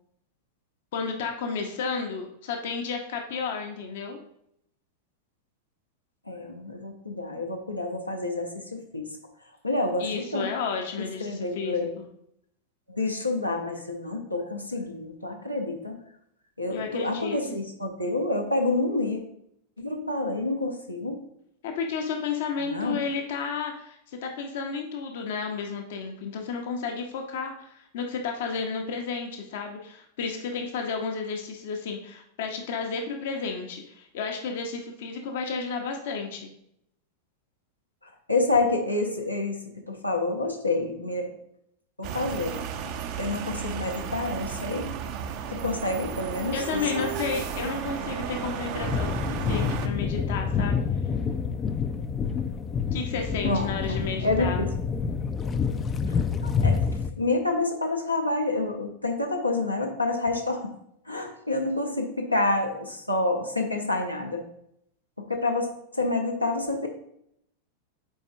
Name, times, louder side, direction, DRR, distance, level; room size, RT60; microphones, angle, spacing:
voice 1, 0.9-4.2 10.0-12.0 16.7-17.6 21.6-36.5 46.5-50.8 52.9-54.6, left 5 dB, 55° left, 4 dB, 0.8 m, -32 dB
voice 2, 6.2-9.2 9.6-10.5 11.0-11.9 12.9-16.0 16.6-19.2 19.8-21.2 22.6-23.0 38.0-39.6 39.9-41.4 42.0-42.6 43.2-45.0 45.5-47.1 53.4-54.7 56.1-60.7 61.1-64.4 65.2-66.9, left 2 dB, 85° left, 1 dB, 0.9 m, -28 dB
sound 1, 42.0-49.9, right 7 dB, 45° right, 0.6 m, -34 dB
Underwater Ambiance, 48.8-57.1, left 6 dB, 25° left, 0.4 m, -27 dB
8.1 x 4.3 x 2.7 m, 0.74 s
figure-of-eight pair, 90°, 0 cm